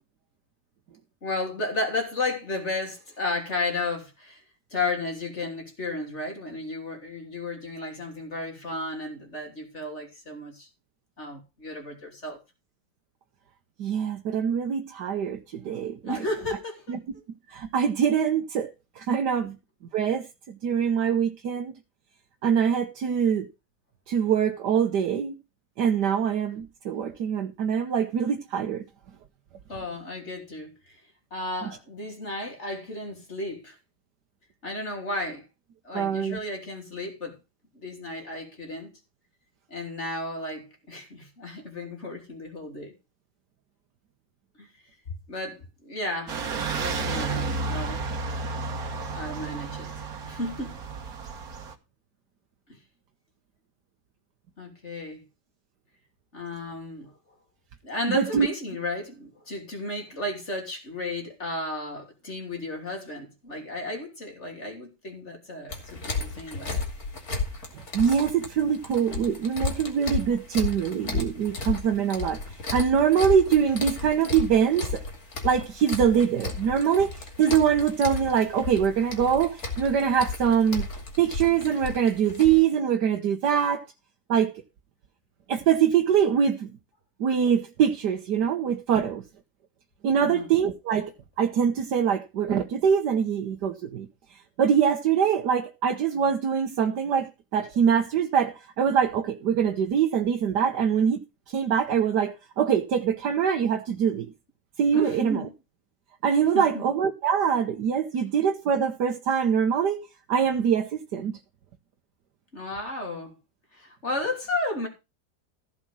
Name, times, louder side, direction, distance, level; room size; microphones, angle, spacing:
voice 1, 1.2-4.4 4.7-10.7 11.2-12.4 16.0-17.2 19.4-19.5 29.7-31.0 31.3-33.8 34.6-35.4 35.8-37.4 37.7-38.9 39.7-42.9 44.6-44.7 45.3-48.0 49.1-49.9 50.2-50.8 54.6-55.2 56.3-57.1 57.8-66.8 90.2-90.5 104.9-105.5 106.5-106.8 108.1-108.2 112.5-113.3 113.7-114.9, left 2 dB, 40° left, 3.4 m, -33 dB
voice 2, 13.8-15.4 15.6-16.2 16.9-17.0 17.5-18.7 19.0-19.6 19.9-20.2 20.6-21.7 22.4-23.5 24.1-25.3 25.8-28.8 35.9-36.4 58.1-58.5 67.9-72.4 72.7-75.0 75.4-80.8 81.2-83.8 84.3-84.5 85.5-86.7 87.2-89.2 90.0-91.1 91.4-94.1 94.6-101.2 101.5-104.3 104.8-105.4 106.2-111.3, right 7 dB, 80° right, 1.6 m, -24 dB
sound 1, 46.3-51.7, right 4 dB, 65° right, 1.8 m, -32 dB
sound 2, 65.7-82.6, left 4 dB, 60° left, 3.1 m, -34 dB
15.0 x 5.3 x 6.2 m
omnidirectional pair, 1.8 m